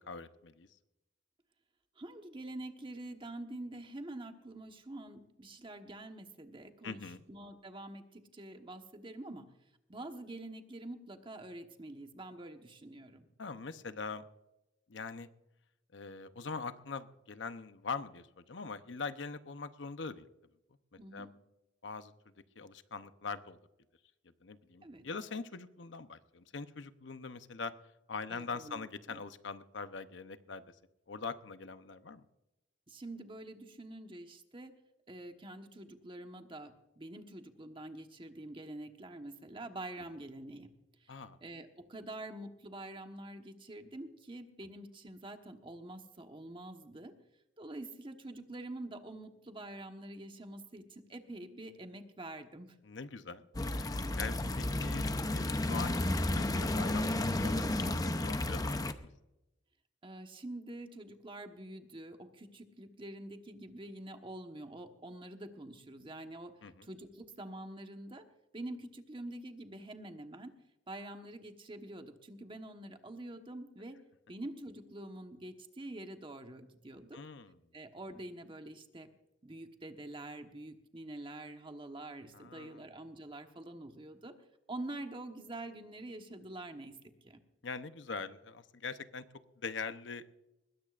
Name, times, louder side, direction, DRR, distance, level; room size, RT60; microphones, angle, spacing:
voice 1, 0.1-0.7 6.8-7.2 13.4-14.2 14.9-15.3 15.9-20.3 20.9-21.3 21.8-22.1 22.6-23.6 24.4-27.7 28.1-30.6 31.1-32.2 41.1-41.4 52.8-53.5 53.7-57.1 57.3-59.1 66.6-66.9 77.1-77.6 82.3-82.8 87.6-89.3 89.6-90.2, left 4 dB, 70° left, 11 dB, 0.8 m, -43 dB
voice 2, 2.0-7.0 7.3-9.5 9.9-13.3 21.0-21.3 24.8-25.1 28.3-29.2 32.9-34.7 35.1-40.7 41.0-47.1 47.6-52.7 60.0-66.5 66.8-68.2 68.5-70.5 70.9-74.0 74.3-77.2 77.7-79.1 79.4-84.3 84.7-87.4, right 1 dB, 25° right, 6 dB, 1.2 m, -46 dB
sound 1, 53.5-58.9, left 1 dB, 20° left, 0.7 m, -32 dB
21.0 x 16.5 x 2.5 m, 0.92 s
head